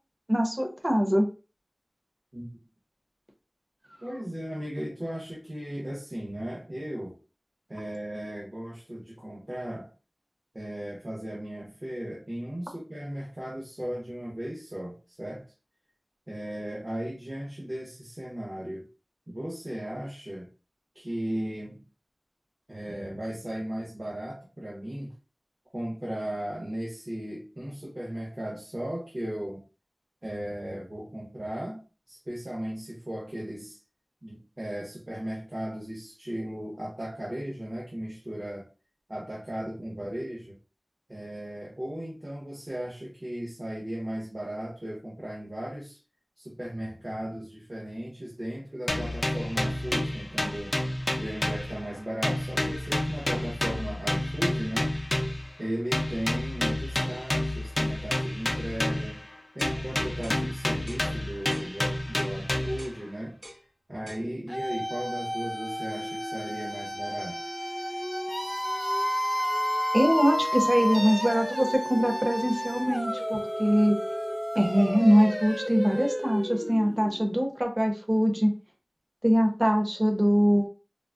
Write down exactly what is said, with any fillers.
na sua casa. Pois é, amiga, e tu acha que, assim, né? Eu é, gosto de comprar, é, fazer a minha feira em um supermercado só, de uma vez só, certo? É, aí, diante desse cenário, você acha que é, vai sair mais barato para mim comprar nesse um supermercado só que eu é, vou comprar, especialmente se for aqueles é, supermercados estilo atacarejo, né, que mistura atacado com varejo? É, ou então você acha que sairia mais barato eu comprar em vários supermercados diferentes dentro da plataforma iFood, tentando ver onde é que está mais barato? Só que eu sei que na plataforma iFood, né, ele tem muitos taxas, tem a taxa de entrega, tem a própria taxa de serviço do, do, do iFood, né? Aí, e aí, qual das duas você acha que sairia mais barato? Eu acho que sairia mais barato você comprar presencialmente, porque é, no iFood tem várias taxas. Tem a taxa do próprio iFood, tem a taxa do,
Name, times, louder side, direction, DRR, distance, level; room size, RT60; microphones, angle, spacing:
voice 1, 0.3-1.3 69.9-74.0 74.5-78.5 79.2-80.7, equal, 25° right, 2 dB, 0.8 m, -23 dB
voice 2, 4.0-7.1 7.7-9.9 10.5-15.4 16.3-18.9 19.3-20.5 20.9-21.8 22.7-25.1 25.7-29.6 30.2-33.8 34.2-38.7 39.1-40.6 41.1-46.0 46.4-50.8 51.1-54.9 55.6-59.2 59.5-63.4 63.9-67.5, right 1 dB, 50° right, -5 dB, 1.0 m, -36 dB
sound 1, 48.9-52.0 52.2-55.5 55.9-59.3 59.6-62.9, left 1 dB, 65° left, 0.5 m, -29 dB
sound 2, 59.6-59.8 60.2-60.4 60.9-61.1 61.5-61.7 62.1-62.4 62.8-63.0 63.4-63.6 64.1-64.3, equal, 75° right, 1.0 m, -46 dB
sound 3, 64.5-77.3, equal, 5° left, 0.4 m, -31 dB
3.8 x 2.1 x 2.4 m, 0.34 s
wide cardioid pair, 40°, 0 cm